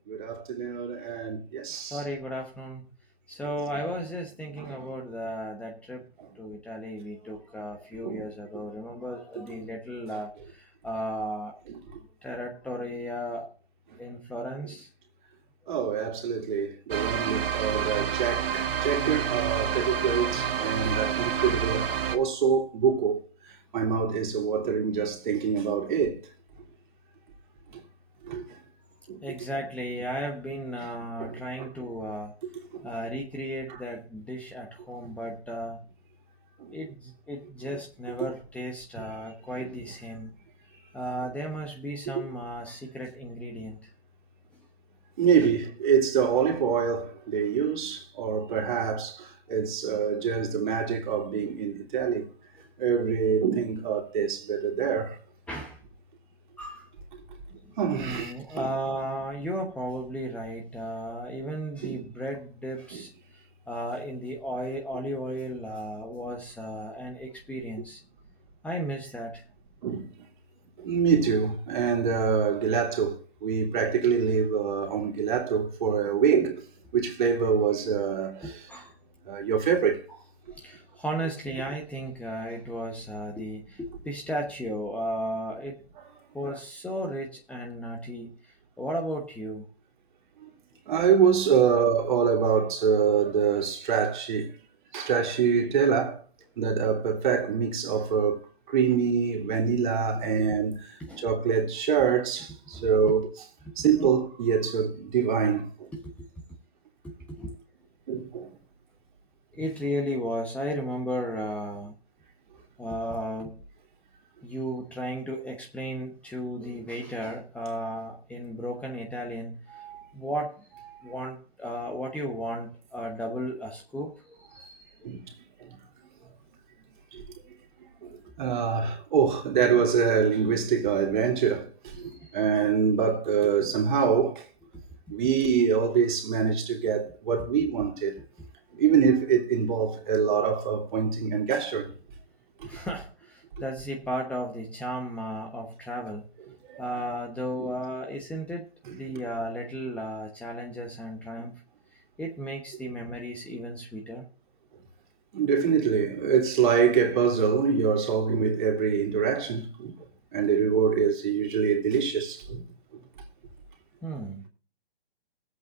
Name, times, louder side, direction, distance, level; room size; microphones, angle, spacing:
voice 1, 0.1-2.0 4.6-4.9 8.0-8.2 15.7-23.2 23.7-26.2 28.2-28.6 29.1-29.2 31.2-31.3 31.6-31.7 32.7-32.9 36.6-36.7 39.6-39.7 45.2-52.3 52.8-55.2 57.8-58.7 61.8-62.0 62.9-63.0 69.8-70.1 70.8-76.6 76.9-78.6 79.2-80.0 90.4-90.5 90.9-94.5 94.9-96.2 96.6-98.4 98.7-100.7 101.2-103.3 103.8-105.9 108.1-108.5 119.7-120.1 120.9-121.0 125.0-125.2 125.6-125.7 127.1-127.2 128.0-134.4 135.1-138.1 138.7-141.9 142.6-142.7 146.7-146.8 148.9-149.0 152.8-152.9 155.3-159.9 160.3-162.6, right 7 dB, 50° right, 2.9 m, -25 dB
voice 2, 1.7-2.9 3.3-6.1 6.3-11.5 12.2-13.5 14.0-14.9 29.2-32.3 32.8-35.8 36.7-40.3 40.9-43.8 50.3-50.4 55.5-55.8 56.6-56.9 57.6-63.1 63.7-68.0 68.6-69.4 78.4-78.9 80.5-85.8 86.3-88.4 88.8-89.7 100.2-100.5 101.0-101.2 102.7-102.9 103.7-103.9 105.9-106.3 107.0-107.5 109.6-112.0 112.8-113.6 114.4-119.8 120.1-120.6 121.0-124.9 132.0-132.4 138.4-138.5 142.6-146.3 146.8-151.6 152.2-154.3 164.0-164.4, equal, 5° left, 1.1 m, -35 dB
sound 1, 16.9-22.2, right 8 dB, 65° right, 1.5 m, -29 dB
21.5 x 8.1 x 2.6 m
hypercardioid pair, 140°, 31 cm